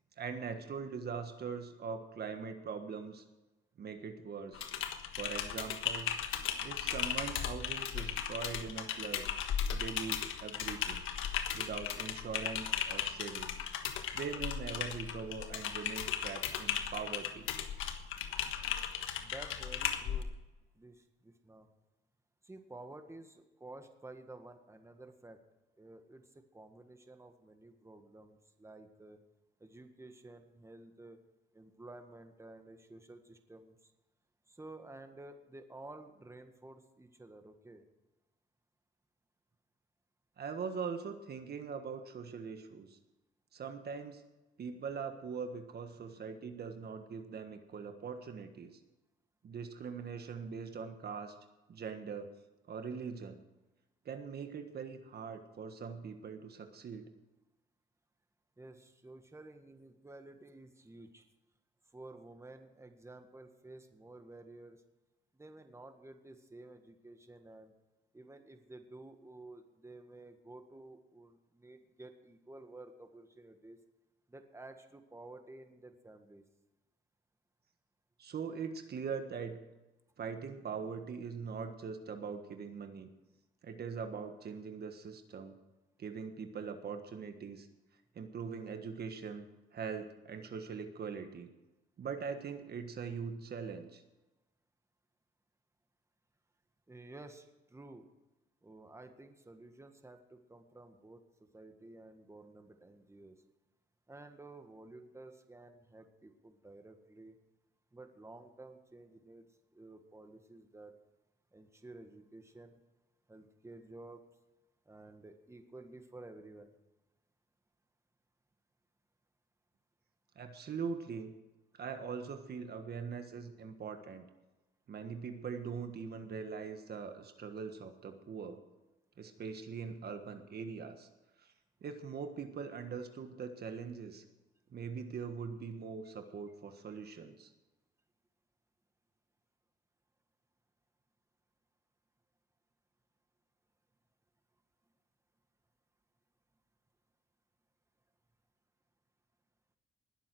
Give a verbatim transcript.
And natural disasters or climate problems make it worse. For example, if someone's house is destroyed in a flood, they lose everything without insurance or savings. They may never recover and remain trapped in poverty. That's very true, this Krishna. See, poverty is caused by the one another fact. Uh, it's a combination of many problems like uh, education, health, uh, employment, and uh, social systems. So, and uh, they all reinforce each other. Okay. I was also thinking about social issues. Sometimes people are poor because society does not give them equal opportunities. Discrimination based on caste, gender, or religion can make it very hard for some people to succeed. Yes, social inequality is huge. For women, example, face more barriers. They may not get the same education, and even if they do, uh, they may go to uh, need get equal work opportunities. That adds to poverty in their families. So it's clear that fighting poverty is not just about giving money, it is about changing the system, giving people opportunities, improving education, health, and social equality. But I think it's a huge challenge. Yes, true. Uh, I think solutions have to come from both society and government N G Os. And uh, volunteers can help people directly, but long term change needs uh, policies that ensure education, healthcare jobs, and equally for everyone. Absolutely. I also feel awareness is important. Many people don't even realize the struggles of the poor, especially in urban areas. If more people understood the challenges, maybe there would be more support for solutions.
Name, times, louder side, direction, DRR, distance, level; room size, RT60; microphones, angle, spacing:
voice 1, 0.2-3.2 3.8-4.7 5.1-6.2 6.6-9.3 9.7-11.0 11.5-13.6 14.1-17.5 40.4-43.0 43.5-44.2 44.6-48.8 49.4-51.4 51.7-52.3 52.7-53.4 54.0-57.1 78.2-79.6 80.2-83.1 83.6-85.6 86.0-87.7 88.1-89.5 89.7-91.5 92.0-94.0 120.3-121.3 121.8-124.3 124.9-128.6 129.2-131.1 131.4-131.5 131.8-134.2 134.7-137.5, right 6 dB, 55° right, 7 dB, 1.5 m, -42 dB
Typing, 4.5-20.2, left 9 dB, 85° left, 1.4 m, -36 dB
voice 2, 19.2-20.4 20.8-21.7 22.4-25.4 25.8-29.2 29.6-31.2 31.5-33.9 34.5-37.8 58.6-61.3 61.9-64.8 65.3-67.7 68.1-73.8 74.3-76.4 96.9-98.1 98.6-101.2 101.5-103.4 104.1-107.4 107.9-109.5 109.7-110.9 111.5-112.8 113.3-114.2 114.9-116.7, right 2 dB, 15° right, 6 dB, 1.7 m, -52 dB
20.0 x 7.6 x 6.2 m, 1.0 s
cardioid pair, 90°, 20 cm